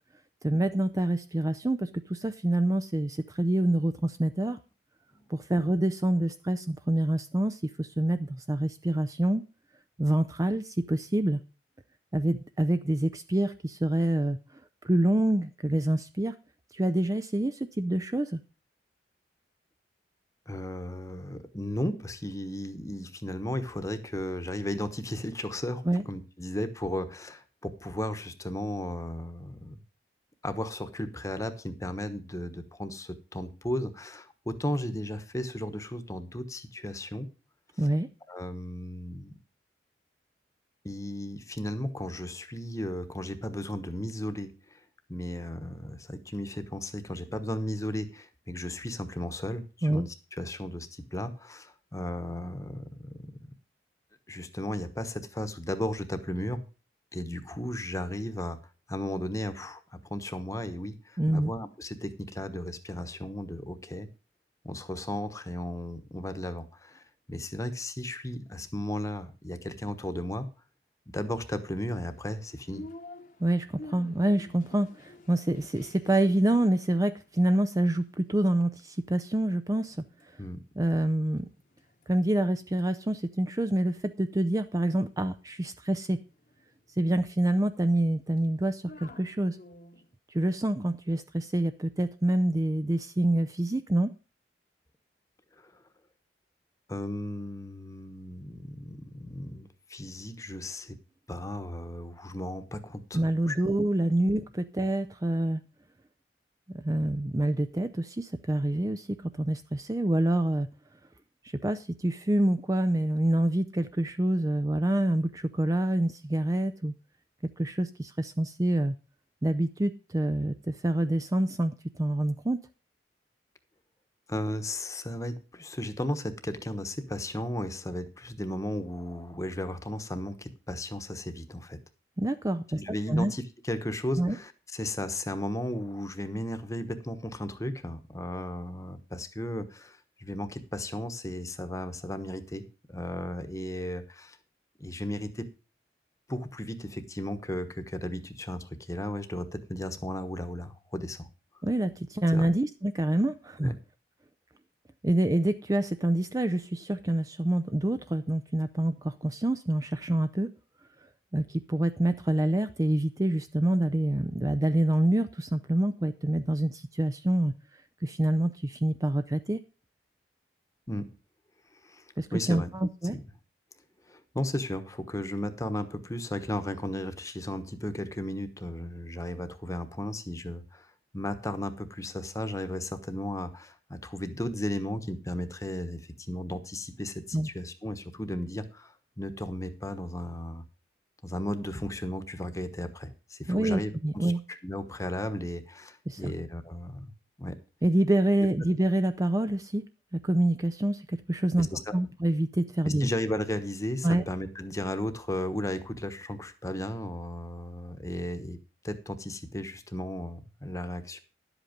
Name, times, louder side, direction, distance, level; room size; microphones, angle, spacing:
voice 1, 0.4-4.6 5.3-9.4 10.0-11.4 12.1-14.4 14.8-16.3 16.7-18.4 25.9-26.0 37.8-38.1 49.8-50.0 61.2-61.5 73.4-80.0 80.8-81.5 82.1-86.2 87.0-89.6 90.3-94.1 103.1-105.6 106.7-110.7 111.5-116.9 117.6-118.9 119.4-122.6 132.2-132.8 133.1-133.3 134.2-134.4 151.6-153.7 155.0-160.5 161.3-167.5 168.0-169.6 172.2-173.2 187.3-187.5 193.5-194.4 196.1-196.3 197.8-199.8 200.1-203.1 204.0-204.2, right 1 dB, 20° right, 0.5 m, -27 dB
voice 2, 20.5-29.8 30.4-37.3 38.3-39.3 40.8-44.8 45.1-53.1 54.3-56.7 57.1-58.6 58.9-64.1 64.6-70.5 71.1-72.9 80.4-80.6 95.6-95.8 96.9-101.0 101.3-103.6 124.3-131.8 132.8-144.4 144.8-145.5 146.3-151.3 152.3-152.5 153.6-153.7 170.9-171.1 171.8-172.7 173.1-173.2 174.1-180.9 181.1-190.6 191.2-197.1 197.4-197.6 201.6-201.9 202.8-208.6 208.8-211.2, left 1 dB, 20° left, 1.1 m, -35 dB
sound 1, 71.8-78.9 79.3-80.3 80.5-90.1, left 2 dB, 45° left, 1.1 m, -52 dB
11.5 x 8.1 x 5.1 m
head